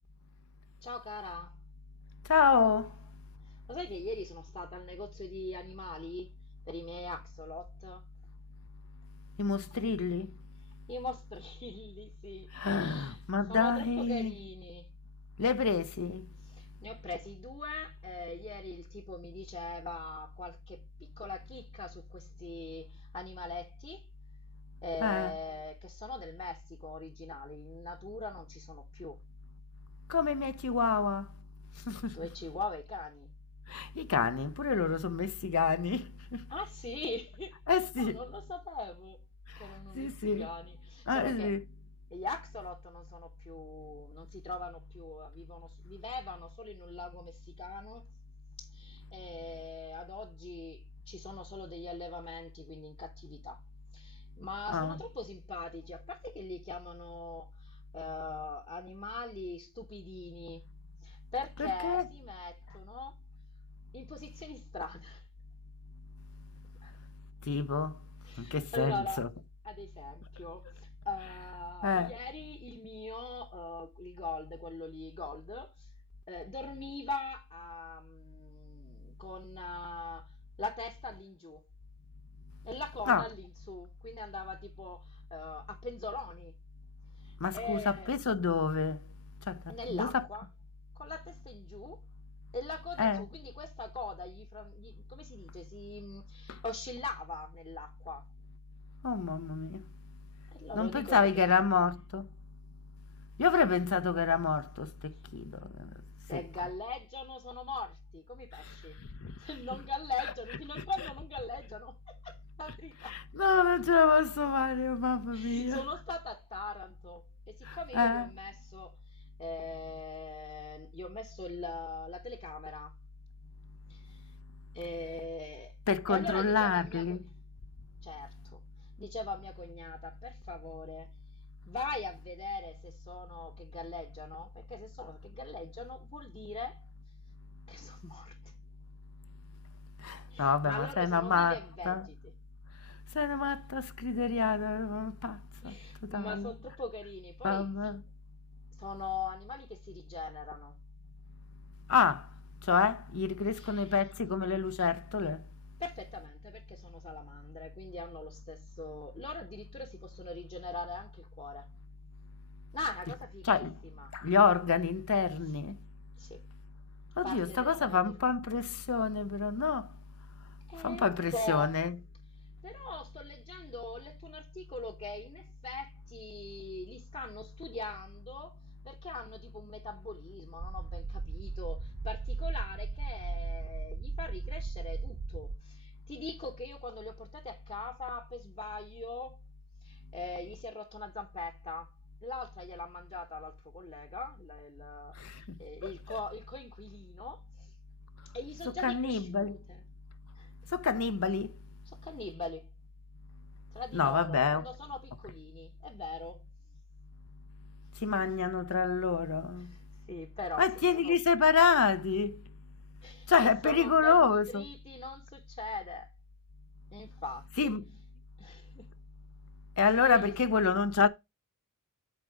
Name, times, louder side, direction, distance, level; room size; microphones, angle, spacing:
voice 1, 0.8-1.6 3.7-6.3 6.7-8.0 10.9-12.5 12.8-13.2 13.5-14.9 16.5-20.8 21.2-24.0 24.8-29.2 32.1-33.3 36.5-37.6 38.0-39.2 39.6-41.5 42.1-48.0 48.6-53.6 53.9-60.6 61.0-63.1 63.9-65.2 66.8-66.9 68.2-69.2 69.6-75.7 76.3-80.3 80.6-81.6 82.6-86.5 87.2-88.1 89.7-90.4 91.0-92.0 92.5-98.2 100.5-101.5 106.3-108.9 109.4-113.2 113.5-113.6 115.3-122.9 123.9-124.2 124.7-125.7 126.1-127.2 128.0-128.6 129.0-131.1 131.7-136.8 137.7-138.4 140.3-142.1 145.6-147.7 148.8-150.8 153.5-153.9 155.8-161.7 162.7-163.6 164.0-164.1 166.2-166.4 167.2-168.1 170.7-171.7 172.6-178.6 178.8-189.4 189.8-191.9 192.2-197.7 198.3-199.8 200.4-200.5 201.9-202.7 203.7-206.4 208.2-208.3 209.7-209.8 210.1-210.7 210.9-211.1 213.0-213.3 213.6-216.1 216.9-217.8 218.4-218.9 220.1-220.3, left 3 dB, 30° left, 0.8 m, -41 dB
voice 2, 2.3-2.9 9.4-10.3 12.5-14.3 15.4-16.3 25.0-25.3 30.1-31.3 31.8-32.2 33.7-36.5 37.7-38.2 39.5-40.5 41.1-41.6 54.7-55.0 61.6-62.0 67.5-68.0 68.4-69.3 71.8-72.1 83.1-83.2 87.4-87.8 88.1-89.0 89.4-90.2 93.0-93.2 96.5-96.6 99.0-99.8 100.7-102.3 103.4-106.0 106.3-106.4 108.5-108.7 109.0-109.3 110.8-110.9 113.1-115.8 117.6-118.3 125.9-127.2 140.0-141.6 141.9-142.1 142.9-145.8 146.0-146.5 147.4-148.0 151.9-152.3 152.6-155.4 163.5-163.8 164.1-165.8 167.2-170.0 170.8-171.9 195.2-195.6 195.8-195.9 198.8-199.6 200.7-201.6 203.9-204.6 208.0-209.7 210.6-212.4 213.3-214.7 217.6-217.8 219.8-221.1, left 6 dB, 75° left, 0.6 m, -28 dB
sound 1, 180.6-185.6, right 3 dB, 40° right, 0.4 m, -36 dB
8.2 x 3.7 x 5.0 m
head